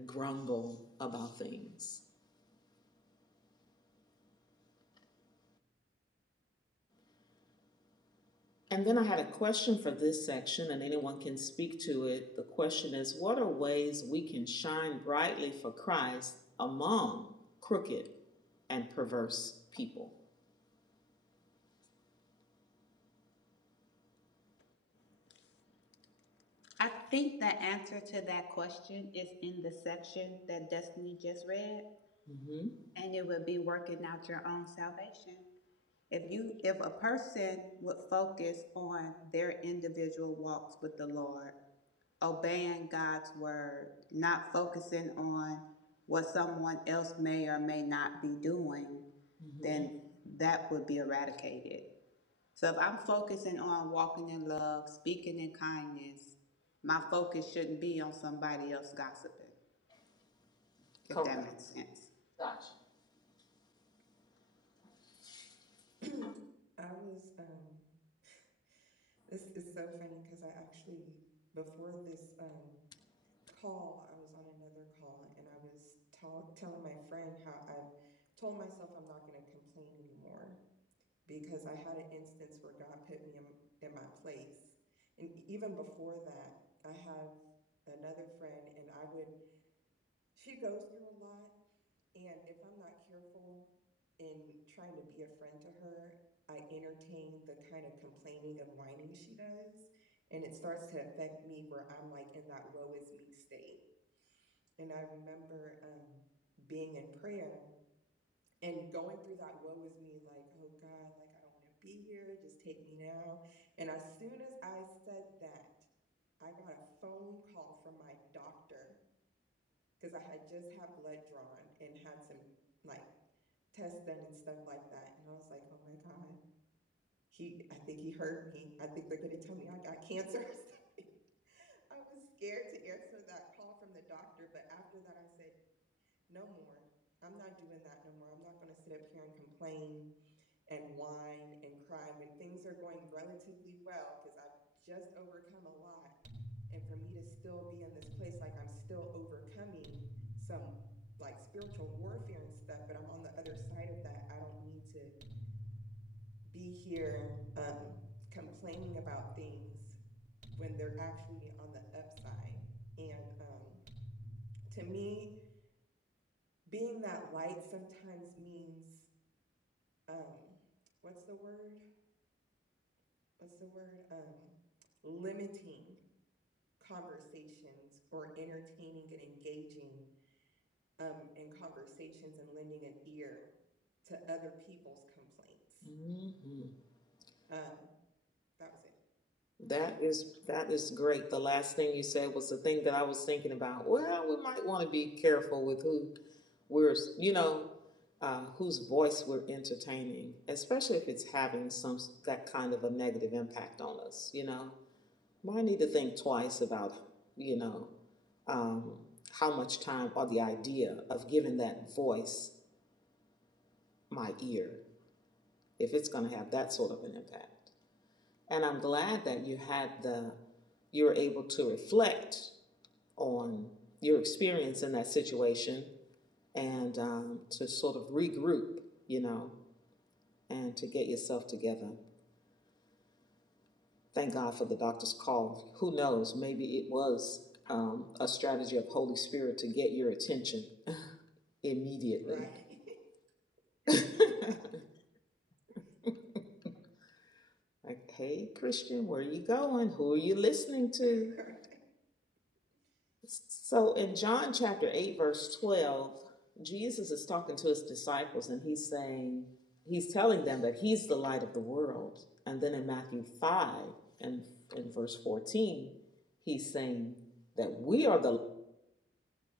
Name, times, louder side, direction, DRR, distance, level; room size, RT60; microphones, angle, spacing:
voice 1, 0.0-2.0 8.7-16.3 16.6-17.3 17.6-18.1 18.7-20.1 32.3-32.8 49.4-49.9 61.1-61.5 62.4-62.7 65.2-65.5 185.8-186.7 189.6-196.1 196.7-197.7 198.2-204.7 205.4-207.0 207.4-207.9 208.5-209.0 209.3-212.5 214.1-214.8 215.8-217.5 218.5-220.4 220.9-222.5 223.2-223.7 224.0-225.9 226.5-228.6 229.1-229.5 230.5-232.0 234.1-237.4 237.7-241.2 241.6-242.5 243.9-244.6 246.0-246.8 247.8-251.3 253.3-259.5 259.9-263.9 264.2-265.9 266.5-267.2 267.6-268.4, left 1 dB, 25° left, 7 dB, 1.2 m, -35 dB
voice 2, 26.8-31.8 33.0-35.4 36.1-41.5 42.2-45.6 46.1-49.0 49.6-49.9 50.2-51.8 52.6-56.2 56.8-59.1 59.4-59.5 61.1-61.8, left 2 dB, 75° left, 6 dB, 1.6 m, -37 dB
voice 3, 66.0-66.3 66.8-67.9 68.2-68.4 68.7-71.2 71.5-72.9 73.5-80.6 81.3-83.5 83.8-84.5 85.2-86.5 86.8-87.3 87.9-89.3 90.4-91.5 92.1-93.7 94.2-96.1 96.5-103.8 104.3-104.5 104.8-106.3 106.6-107.7 108.6-115.7 116.4-119.0 120.0-122.4 122.8-123.0 123.7-126.4 127.3-130.8 131.5-135.5 136.3-136.8 137.2-140.0 140.7-144.5 144.8-146.1 146.7-150.0 150.4-150.7 151.2-155.1 156.5-158.0 158.3-159.8 160.5-162.6 163.0-163.8 164.7-165.3 166.7-168.9 170.1-170.6 171.0-171.8 173.4-174.5 175.0-176.0 176.8-180.0 181.0-183.5 184.1-185.6 187.5-188.0 188.6-188.8 189.8-189.9 242.1-243.0 244.0-244.2 245.7-245.8 251.0-251.5, right 1 dB, 75° right, 3 dB, 3.7 m, -49 dB
sound 1, 146.2-165.6, equal, 45° right, 2.2 m, -49 dB
18.0 x 18.0 x 4.0 m, 0.85 s
head